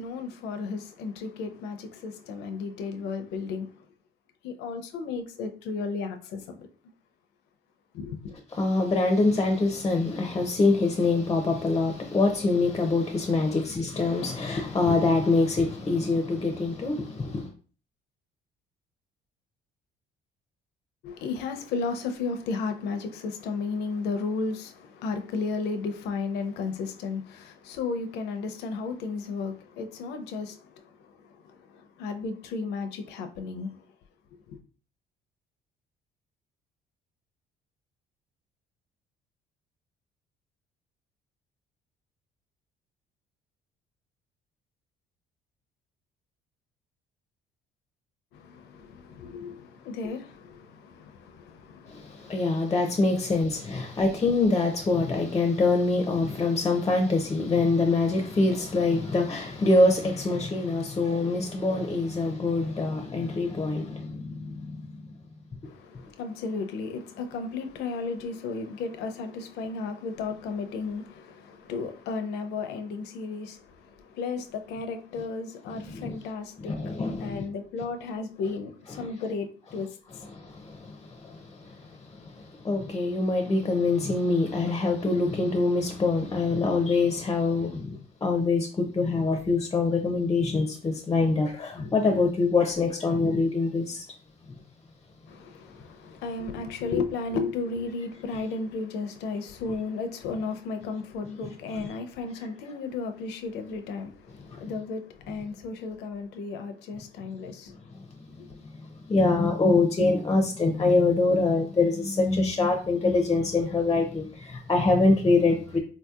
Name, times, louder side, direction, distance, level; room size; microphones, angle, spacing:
voice 1, 0.0-3.8 4.4-6.7 7.9-8.3 21.0-33.8 34.5-34.6 48.3-52.7 65.6-76.9 77.2-80.2 95.3-107.8 108.4-108.5, left 4 dB, 80° left, 0.5 m, -34 dB
voice 2, 8.5-17.5 51.9-65.0 75.8-76.1 76.6-77.4 80.3-94.0 101.7-101.9 104.5-104.6 107.9-108.0 108.4-108.5 109.1-115.8, left 3 dB, 20° left, 0.5 m, -25 dB
4.0 x 2.7 x 2.3 m
cardioid pair, 110°, 17 cm